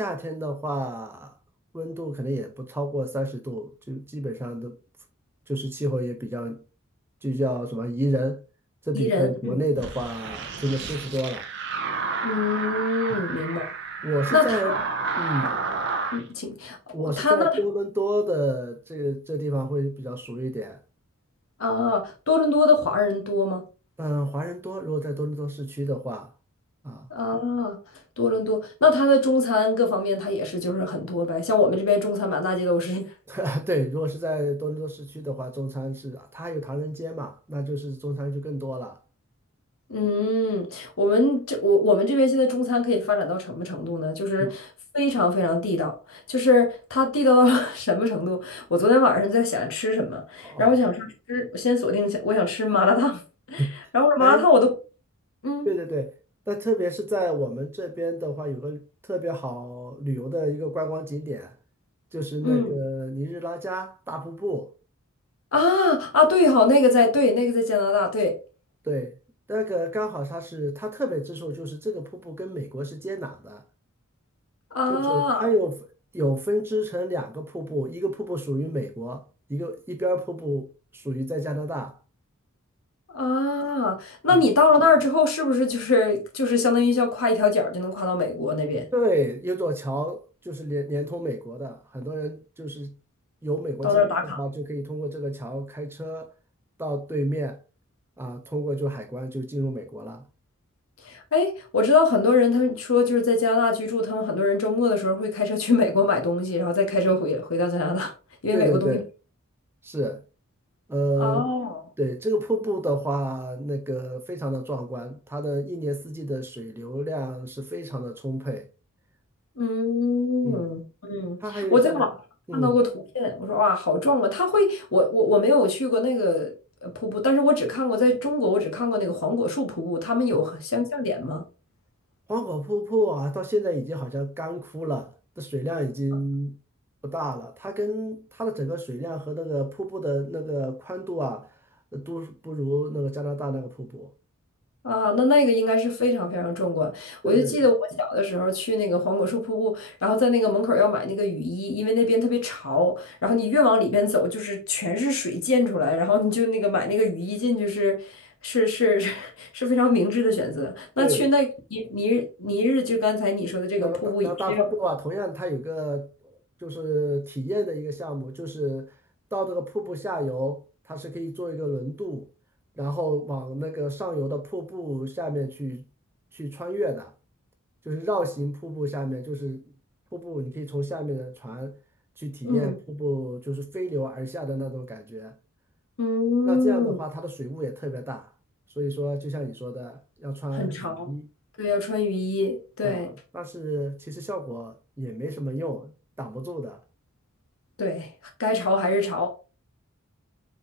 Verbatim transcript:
夏天的话，温度可能也不超过三十度，就基本上都就是气候也比较就叫什么宜人，这宜比在人，嗯国内的话真的舒服多了。嗯，明白。我是那在嗯，嗯，请我是在他那他多伦多的这个这地方会比较熟一点。啊，多伦多的华人多吗？嗯，华人多，如果在多伦多市区的话，啊，啊，多伦多，那它的中餐各方面它也是就是很多呗，像我们这边中餐满大街都是。对，如果是在多伦多市区的话，中餐是它还有唐人街嘛，那就是中餐就更多了。嗯，我们这我我们这边现在中餐可以发展到什么程度呢？就是嗯非常非常地道，就是它地道到什么程度？我昨天晚上在想吃什么，然后我哦，想说吃，我先锁定一下，我想吃麻辣烫，然后我说麻辣烫哎，我都，嗯，对对对，但特别是在我们这边的话，有个特别好旅游的一个观光景点，就是那嗯个尼日拉加大瀑布。啊啊，对哈，那个在对那个在加拿大，对，对，那个刚好它是它特别之处就是这个瀑布跟美国是接壤的，就是它啊有有分支成两个瀑布，一个瀑布属于美国，一个一边儿瀑布属于在加拿大。啊，那你到了那儿之后，是不是就是就是相当于像跨一条角儿就能跨到美国那边？对，有座桥就是连连通美国的，很多人就是有美国到那儿打卡。籍贯的话，就可以通过这个桥开车到对面，啊，通过就海关就进入美国了。哎，我知道很多人，他们说就是在加拿大居住，他们很多人周末的时候会开车去美国买东西，然后再开车回回到加拿大，因为对美国东西。对对，是，呃，哦，对，这个瀑布的话，那个非常的壮观，它的一年四季的水流量是非常的充沛。嗯，嗯嗯，它还有一个，我在网上看到过嗯，图片，我说哇，好壮啊！它会，我我我没有去过那个呃瀑布，但是我只看过在中国，我只看过那个黄果树瀑布，他们有很相像点吗？黄果瀑布啊，到现在已经好像干枯了，的水量已经不大了。它跟它的整个水量和那个瀑布的那个宽度啊，呃都不如那个加拿大那个瀑布。啊，那那个应该是非常非常壮观。我就记得对对对，我小的时候去那个黄果树瀑布，然后在那个门口要买那个雨衣，因为那边特别潮，然后你越往里边走，就是全是水溅出来，然后你就那个买那个雨衣进去是是是是非常明智的选择。那去对，那尼尼日尼日就刚才你说的这个瀑布也那那大瀑是。布啊，同样它有个就是体验的一个项目，就是到这个瀑布下游，它是可以做一个轮渡，然后往那个上游的瀑布下面去去穿越的，就是绕行瀑布下面，就是瀑布你可以从下面的船去体验嗯瀑布就是飞流而下的那种感觉。那这样的嗯，话，它的水雾也特别大，所以说就像你说的，要很穿雨潮，衣。对，要穿雨衣，对。啊，但是其实效果也没什么用，挡不住的。对，该潮还是潮。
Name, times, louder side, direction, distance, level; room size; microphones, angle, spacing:
voice 1, 0.0-1.4 1.7-4.8 5.5-6.6 7.2-8.4 8.9-11.5 13.1-13.4 14.0-14.8 15.1-15.6 16.9-20.8 24.0-26.3 26.8-27.1 33.3-39.0 44.4-44.6 50.4-50.8 53.6-53.8 54.2-54.5 55.7-56.1 56.5-61.5 62.1-64.7 68.8-69.2 69.5-73.6 74.9-75.8 76.1-79.2 79.5-82.0 84.3-84.4 88.9-93.0 93.4-96.3 96.8-97.6 98.2-100.3 108.5-109.0 109.8-110.2 110.9-111.5 112.0-118.7 120.4-120.7 121.4-122.1 122.5-122.8 130.3-130.5 132.3-136.6 137.0-141.5 141.9-144.1 147.2-147.6 161.0-161.3 163.8-168.9 169.3-170.6 170.9-172.3 172.8-175.9 176.3-177.1 177.9-179.6 180.1-181.8 182.2-185.4 186.5-188.3 188.8-191.3 192.8-196.8, equal, 10° right, 0.3 m, -29 dB
voice 2, 8.9-9.6 12.2-13.7 14.3-14.8 16.1-17.5 21.6-23.6 27.1-27.8 28.2-33.1 39.9-44.7 44.9-53.2 53.5-53.6 53.9-54.7 55.4-55.7 62.4-62.7 65.5-68.3 74.7-75.5 83.1-88.9 93.8-94.4 101.0-108.1 108.4-109.0 111.2-111.8 119.6-122.1 122.5-122.9 123.1-126.5 126.8-131.4 144.8-161.5 161.7-164.7 182.4-182.7 186.0-187.0 190.5-191.1 191.6-193.1 197.8-198.1 198.4-199.3, left 3 dB, 70° left, 1.0 m, -22 dB
sound 1, 9.8-16.2, right 4 dB, 50° right, 0.6 m, -30 dB
4.3 x 3.8 x 2.6 m
head